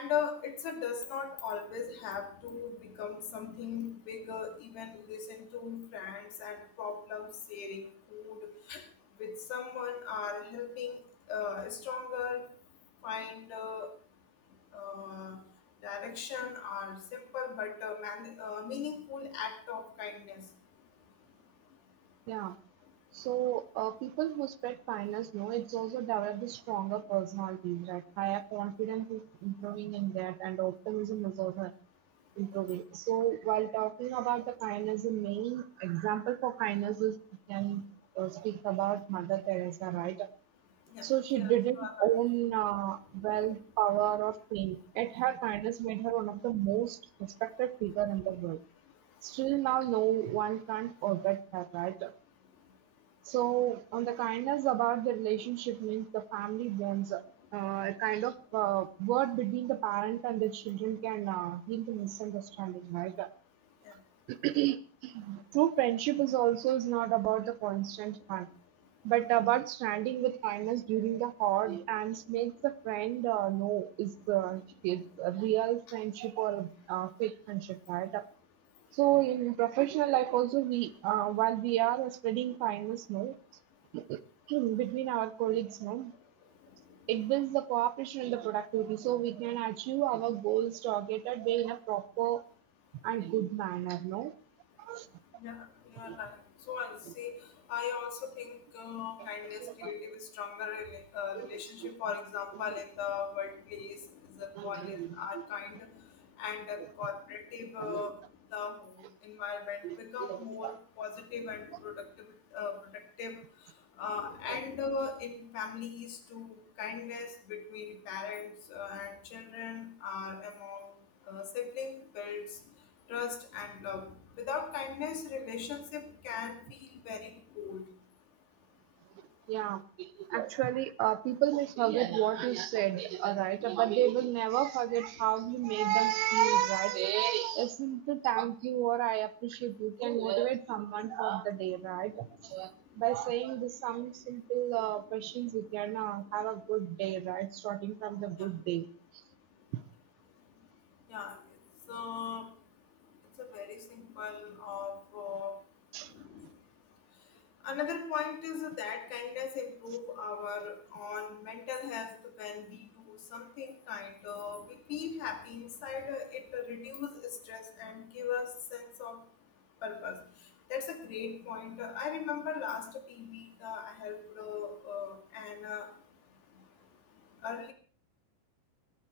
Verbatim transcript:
And uh, it's a does not always have to become something bigger. Even listen to friends and problems, sharing food with someone are helping uh, stronger find uh, uh, direction are simple but uh, man- uh, meaningful act of kindness. Yeah. So uh, people who spread kindness know it's also develop the stronger personalities, right? Higher confidence is improving in that, and optimism is also improving. So while talking about the kindness, the main example for kindness is we can uh, speak about Mother Teresa, right? Yeah, So she yeah, you didn't are right. own uh, wealth, power, or fame. Yet her kindness made her one of the most respected figure in the world. Still now, no one can forget her, right? So, on the kindness about the relationship means the family bonds, uh, a kind of uh, word between the parent and the children can uh, heal the misunderstanding, right? Yeah, True friendship is also is not about the constant fun, but about standing with kindness during the hard times makes the friend uh, know is the is a real friendship or a uh, fake friendship, right? So in professional life also we uh, while we are spreading kindness, no, between our colleagues, no, it builds the cooperation and the productivity so we can achieve our goals targeted way in a proper and good manner, no? yeah, you are right. So I say, I also think uh, kindness creative is stronger rela- uh, relationship. For example, in the workplace, the colleagues are kind and uh, cooperative. Uh, the environment become more positive and productive. Uh, productive. Uh, and uh, in families too, kindness between parents uh, and children are among uh, siblings builds trust and love. Without kindness, relationship can feel very cold. Yeah, actually, uh, people may forget what you said, uh, right? But they will never forget how you made them feel, right? A simple thank you or I appreciate you can motivate someone for the day, right? By saying this some simple uh, questions, you can uh, have a good day, right? Starting from the Yeah, good day. yeah. It's uh, it's a very simple of. Uh, Another point is that kindness improve our on mental health when we do something kind. Uh, we feel happy inside. Uh, it reduces stress and give us sense of purpose. That's a great point. Uh, I remember last week uh, I helped uh, uh, an uh, early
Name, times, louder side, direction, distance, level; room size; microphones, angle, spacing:
voice 1, 0.0-8.8 9.2-11.0 11.3-12.4 13.0-13.9 14.7-15.4 15.8-20.4 40.9-42.1 43.4-43.5 95.4-96.4 96.7-97.3 97.7-104.0 104.4-105.8 106.4-108.2 108.5-109.0 109.2-112.0 112.5-112.8 113.2-113.4 114.0-120.9 121.3-122.4 123.1-124.1 124.4-127.3 127.6-127.9 148.4-148.5 151.1-151.4 151.9-152.5 153.4-155.6 156.1-156.4 157.6-162.8 163.1-169.2 169.8-170.2 170.7-175.9 177.4-177.7, left 7 dB, 70° left, 4.4 m, -39 dB
voice 2, 23.1-31.7 32.4-37.2 37.5-37.8 38.2-40.3 41.0-48.6 49.2-52.1 53.3-57.2 57.5-63.3 64.3-68.5 69.0-78.3 78.9-83.4 83.9-84.2 84.5-86.1 87.1-92.4 93.0-94.3 94.8-95.1 96.0-96.2 99.2-99.3 99.6-99.9 101.4-101.5 101.8-101.9 104.6-105.4 107.8-108.1 109.8-110.8 114.5-114.6 129.5-148.9 149.7-149.8 155.9-156.1, right 15 dB, 90° right, 3.1 m, -32 dB
20.5 x 11.0 x 4.6 m
omnidirectional pair, 5.0 m